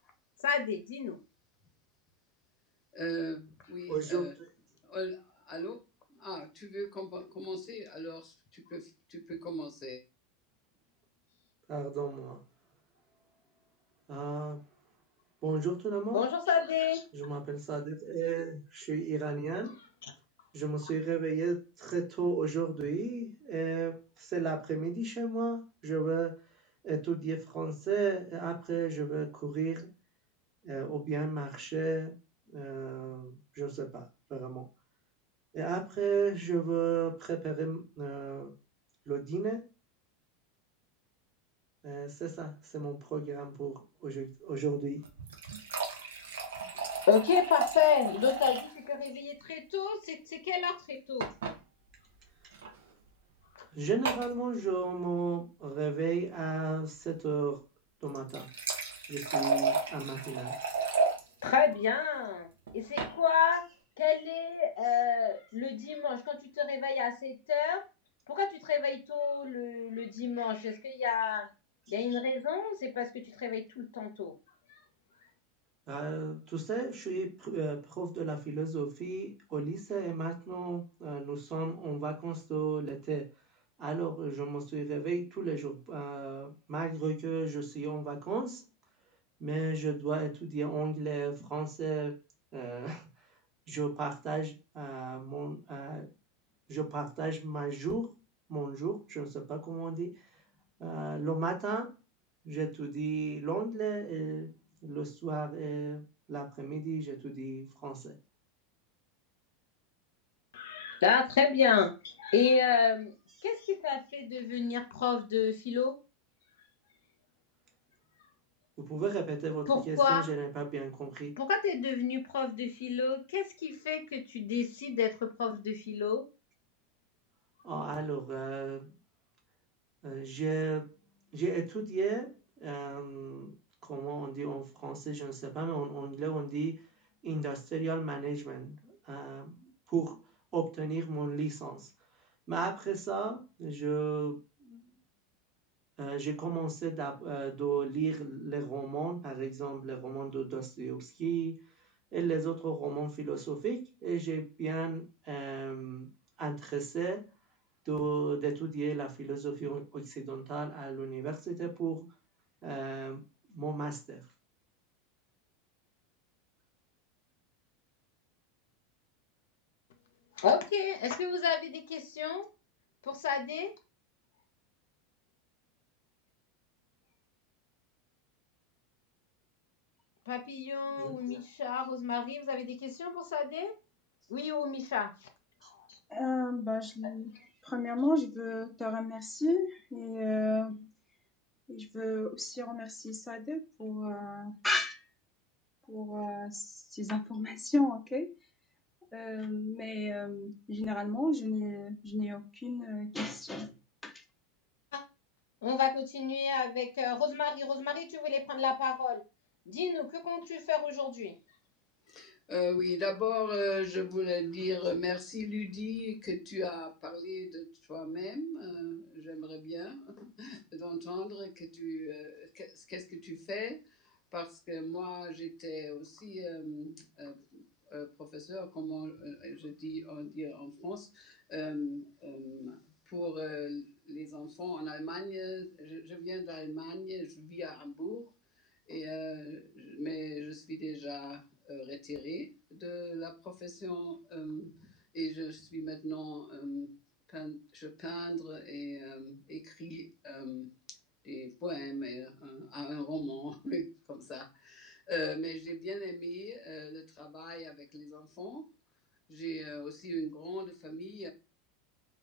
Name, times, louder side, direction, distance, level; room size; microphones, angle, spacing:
voice 1, 0.4-1.2 16.1-17.0 47.1-51.3 61.4-62.5 62.7-63.6 64.0-67.8 68.3-71.5 71.9-74.3 110.5-113.1 113.4-115.9 119.7-120.3 121.4-126.2 170.4-172.5 173.1-173.7 180.3-183.7 184.3-185.1 185.6-186.0 204.9-205.0 205.6-209.2 209.7-211.3, left 7 dB, 80° left, 0.5 m, -30 dB
voice 2, 2.9-4.3 4.8-5.8 6.1-10.0 212.1-223.8 224.3-232.8 233.1-238.3 238.9-246.9 247.3-250.7 251.2-258.7 259.3-261.3, left 1 dB, 35° left, 0.9 m, -39 dB
voice 3, 3.9-4.5 11.7-12.4 14.1-14.6 15.4-16.2 17.1-19.8 20.5-26.4 26.8-29.9 30.6-32.1 32.5-34.7 35.5-38.5 39.1-39.6 41.8-45.0 53.7-57.6 58.0-58.5 59.1-60.5 75.9-83.3 83.8-88.6 89.4-92.2 92.5-93.1 93.7-96.1 96.7-98.1 98.5-100.2 100.8-102.0 102.4-104.5 104.8-108.2 118.8-121.3 127.6-128.9 130.0-131.0 131.3-132.3 132.6-133.5 133.8-136.8 137.2-140.2 140.5-141.9 142.5-144.9 146.0-151.7 152.1-156.1 156.4-157.3 157.8-162.1 162.6-163.2 163.5-164.2 181.0-181.1, right 4 dB, 40° right, 1.1 m, -35 dB
sound 1, 45.0-48.8 49.1-49.2 49.4-49.5 51.2-51.6 52.5-52.7 54.1-54.3 58.1-61.2 62.7-63.1, right 4 dB, 80° right, 0.6 m, -33 dB
voice 4, 186.1-187.4 187.6-190.9 191.7-195.0 195.9-196.6 196.9-198.3 199.1-203.7 204.0-204.1, left 2 dB, 10° left, 0.6 m, -34 dB
2.3 x 2.1 x 3.7 m
hypercardioid pair, 95°, 0 cm